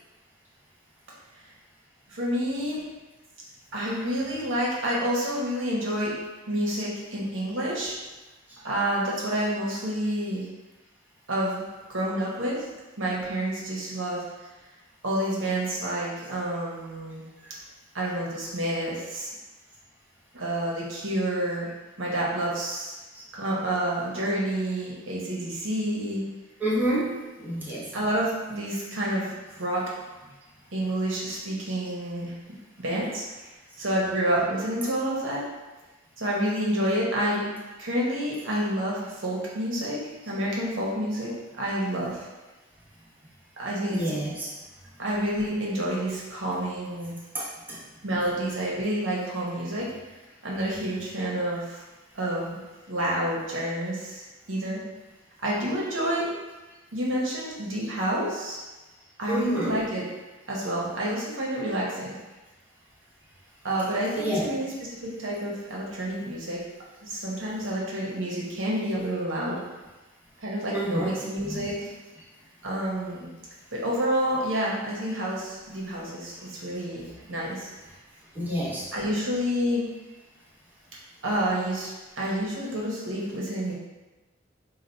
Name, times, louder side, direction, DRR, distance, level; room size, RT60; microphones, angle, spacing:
voice 1, 2.1-2.8 3.7-6.2 6.5-8.0 8.6-10.4 11.3-11.6 11.9-12.7 13.0-14.2 15.0-17.2 17.9-19.3 20.3-21.7 22.0-22.9 23.3-26.2 27.9-29.8 30.7-32.3 32.8-33.2 33.8-35.4 36.2-37.4 37.8-40.0 40.3-41.3 41.6-42.3 43.6-44.2 45.0-47.1 48.0-49.8 50.4-51.8 52.1-52.6 52.9-54.8 55.4-56.3 56.9-58.6 59.2-60.0 60.5-62.1 63.6-64.7 65.0-66.6 67.0-69.6 70.4-71.9 72.6-73.3 73.7-77.7 78.9-79.9 81.2-83.7, right 1 dB, 75° right, -4 dB, 1.1 m, -28 dB
voice 2, 26.6-27.8 43.9-44.3 47.3-47.8 59.3-59.8 64.1-64.4 70.7-71.2 71.4-71.7 78.3-78.8, right 1 dB, 10° right, -8 dB, 1.0 m, -28 dB
4.0 x 2.4 x 4.3 m, 1.1 s
head